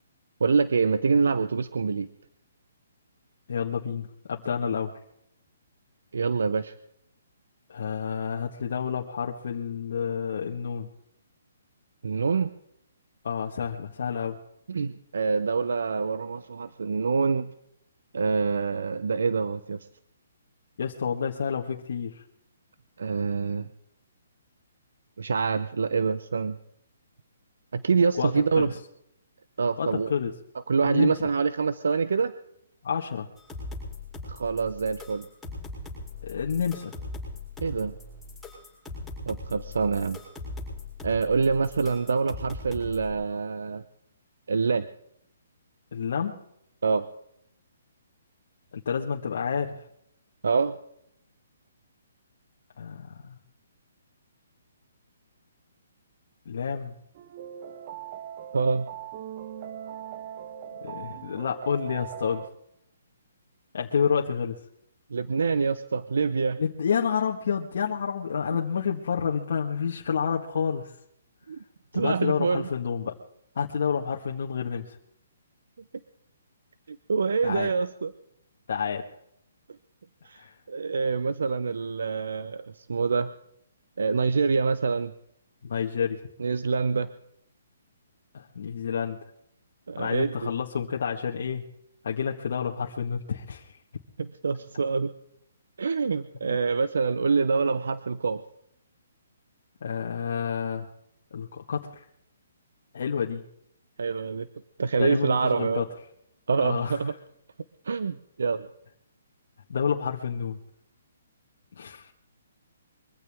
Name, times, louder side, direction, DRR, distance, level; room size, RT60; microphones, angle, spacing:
voice 1, 0.4-2.1 6.1-6.7 12.0-12.5 14.7-17.5 18.1-19.8 23.0-23.7 25.2-26.6 27.7-28.7 29.6-30.1 30.7-32.3 34.3-35.3 37.6-37.9 39.3-40.2 41.0-43.8 44.5-44.8 46.8-47.1 50.4-50.8 58.5-58.9 65.1-66.6 71.5-71.6 71.9-72.7 76.9-78.1 80.2-80.4 80.7-83.3 84.0-85.1 86.4-87.1 89.9-90.5 94.2-95.1 95.8-98.5 104.0-104.5 104.8-105.8 106.5-107.1 107.8-108.7, right 5 dB, 80° right, 13 dB, 0.9 m, -26 dB
voice 2, 3.5-5.0 7.7-10.9 13.2-14.4 20.8-22.2 28.1-28.7 29.8-30.3 30.8-31.1 32.8-33.3 36.2-36.9 45.9-46.3 48.7-49.8 52.8-53.4 56.4-56.9 60.8-62.5 63.7-64.6 66.6-70.9 71.9-73.1 73.5-75.0 77.4-77.7 78.7-79.0 80.3-80.6 85.6-86.2 88.3-89.2 90.0-91.6 92.0-93.8 96.4-96.6 99.8-100.9 101.3-102.0 102.9-103.4 105.0-105.9 106.6-107.1 109.7-110.6 111.7-112.1, left 6 dB, 65° left, 0 dB, 1.7 m, -29 dB
sound 1, 33.4-43.1, left 2 dB, ahead, 7.0 m, -40 dB
sound 2, 57.1-62.5, right 10 dB, 35° right, 1.0 m, -40 dB
23.5 x 15.5 x 3.6 m, 0.74 s
hypercardioid pair, 160°, 0 cm